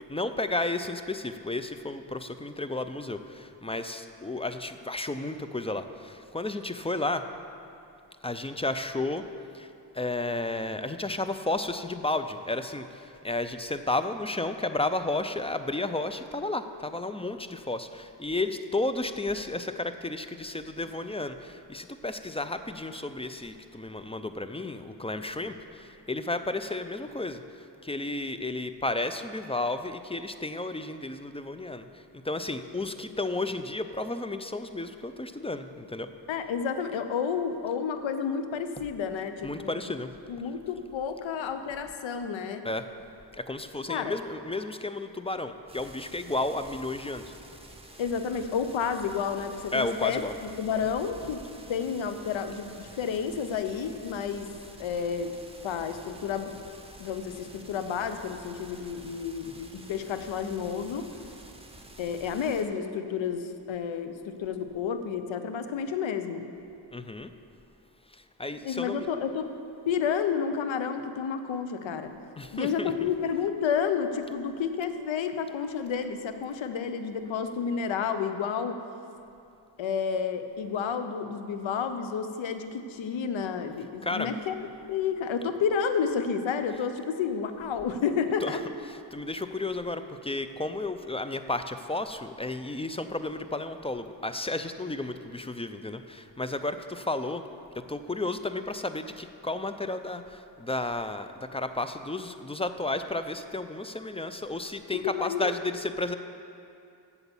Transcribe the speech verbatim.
não pegar esse em específico, esse foi o professor que me entregou lá do museu, mas o, a gente achou muita coisa lá. Quando a gente foi lá, a gente achou, é, a gente achava fóssil assim de balde, era assim, é, a gente sentava no chão, quebrava a rocha, abria a rocha e estava lá, estava lá um monte de fóssil. E eles todos têm essa característica de ser do Devoniano. E se tu pesquisar rapidinho sobre esse que tu me mandou para mim, o clam shrimp, ele vai aparecer a mesma coisa, que ele, ele parece um bivalve e que eles têm a origem deles no Devoniano. Então, assim, os que estão hoje em dia provavelmente são os mesmos que eu estou estudando, entendeu? É, exatamente. Ou, ou uma coisa muito parecida, né? Tipo, muito parecida. Muito pouca alteração, né? É. É como se fosse o mesmo, mesmo esquema do tubarão, que é um bicho que é igual a milhões de anos. Exatamente. Ou quase igual, né? Você é, ou quase igual. O tubarão, que tem altera... diferenças aí, mas é, tá, estrutura, vamos dizer assim, estrutura básica, no sentido de, de, de peixe cartilaginoso, é, é a mesma, estruturas, é, estruturas do corpo e etcétera, basicamente o mesmo. Uhum. Aí, Gente, mas eu, eu, tô, eu tô pirando num camarão que tem uma concha, cara. E eu já tô me perguntando, tipo, do que, que é feita a concha dele, se a concha dele é de depósito mineral, igual, é, igual do, dos bivalves, ou se é de quitina. Cara, como é que é? Cara, eu tô pirando nisso aqui, sério, eu tô tipo assim, uau! Tu, tu me deixou curioso agora, porque como eu, a minha parte é fóssil, é, isso é um problema de paleontólogo. A, a gente não liga muito pro bicho vivo, entendeu? Mas agora que tu falou, eu tô curioso também para saber de que, qual o material da, da, da carapaça dos, dos atuais, para ver se tem alguma semelhança ou se tem capacidade dele ser presente.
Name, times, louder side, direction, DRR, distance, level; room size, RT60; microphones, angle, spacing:
voice 1, 0.1-7.2 8.2-9.2 9.5-36.1 39.4-40.1 42.6-42.9 43.3-47.3 49.7-50.3 66.9-67.3 68.1-69.1 72.4-72.9 84.0-84.3 88.4-88.6 88.9-97.4 97.7-106.1, left 2 dB, 15° left, 10 dB, 0.5 m, -32 dB
voice 2, 36.3-39.9 40.3-42.7 43.9-44.1 48.0-51.4 51.7-54.5 54.8-55.4 55.6-56.6 57.0-61.1 62.0-66.5 68.6-69.5 69.9-72.1 72.5-78.8 79.8-84.6 84.9-88.6 105.0-105.5, left 6 dB, 90° left, 9 dB, 0.7 m, -30 dB
sound 1, 45.7-62.6, right 2 dB, 10° right, 1.2 m, -50 dB
8.0 x 7.1 x 7.0 m, 2.6 s
cardioid pair, 45°, 45 cm